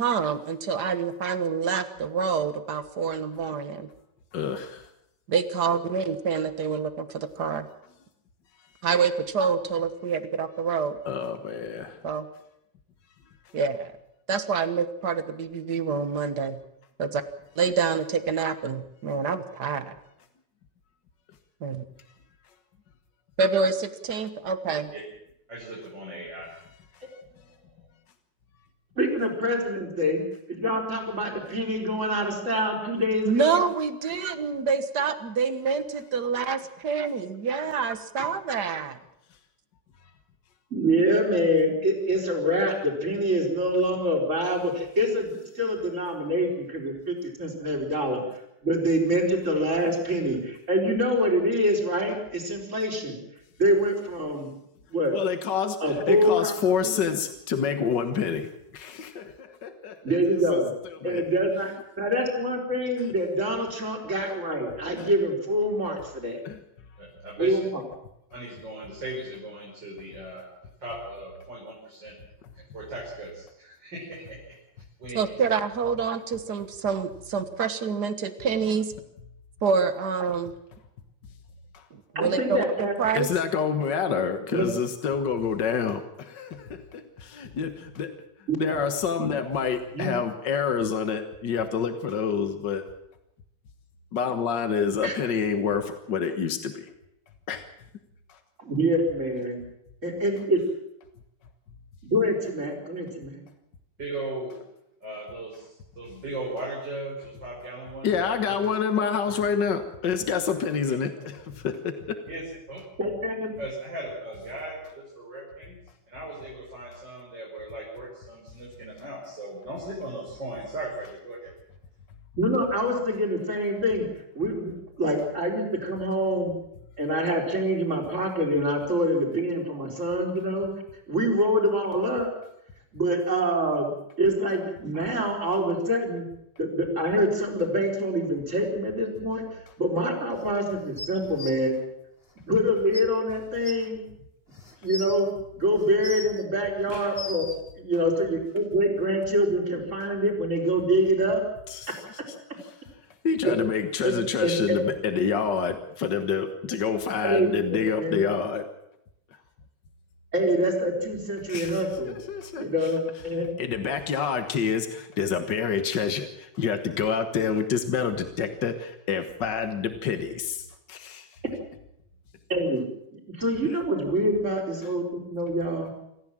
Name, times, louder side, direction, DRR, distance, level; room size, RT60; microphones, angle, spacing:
voice 1, 0.0-3.9 5.3-7.7 8.8-11.0 12.0-12.3 13.5-13.9 14.3-16.6 17.0-17.2 17.6-19.9 21.6-21.8 23.4-24.9 33.3-39.0 75.2-78.9 79.6-80.5 81.9-83.3, right 5 dB, 65° right, 11 dB, 2.0 m, -27 dB
voice 2, 4.3-4.9 11.1-12.0 55.1-61.2 63.0-63.1 65.0-65.1 66.4-66.6 81.7-81.9 83.1-88.1 88.6-92.9 94.1-96.9 97.5-97.7 98.3-98.4 108.0-112.2 146.9-147.2 151.7-152.0 152.6-152.8 153.2-158.7 161.5-162.7 163.4-171.3, left 6 dB, 75° left, 7 dB, 2.0 m, -28 dB
voice 3, 25.5-26.6 67.0-67.6 68.3-70.5 70.8-72.2 72.5-74.5 75.0-75.4 100.2-100.3 104.0-104.6 105.0-109.0 110.9-111.0 112.3-112.8 113.6-115.8 116.1-121.5, right 1 dB, 90° right, -4 dB, 6.5 m, -38 dB
voice 4, 29.0-33.6 40.7-48.2 48.6-53.2 53.6-54.5 54.9-55.1 55.8-56.5 56.8-57.0 60.0-60.7 61.0-66.4 67.4-67.7 82.1-82.9 84.5-84.7 88.5-88.8 89.2-89.3 89.9-90.1 95.0-95.2 98.6-99.6 100.0-100.6 102.0-103.4 113.0-113.5 122.4-124.1 124.3-124.7 125.0-126.6 127.0-130.7 131.1-132.3 132.9-133.9 134.2-136.3 136.6-141.8 142.5-144.0 144.8-145.3 145.6-147.5 147.8-151.4 151.9-152.3 153.5-153.6 154.0-154.1 154.4-154.8 157.2-157.5 158.0-158.2 160.3-162.2 162.6-163.5 172.5-172.8 173.1-175.9, equal, 40° right, 1 dB, 4.9 m, -25 dB
sound 1, 141.0-141.5 142.5-142.6 142.9-143.0 143.6-143.7 144.5-145.1 145.8-146.4 146.9-147.6 148.6-148.7, left 2 dB, 30° left, 2.7 m, -37 dB
27.0 x 14.5 x 7.6 m, 0.80 s
omnidirectional pair, 1.9 m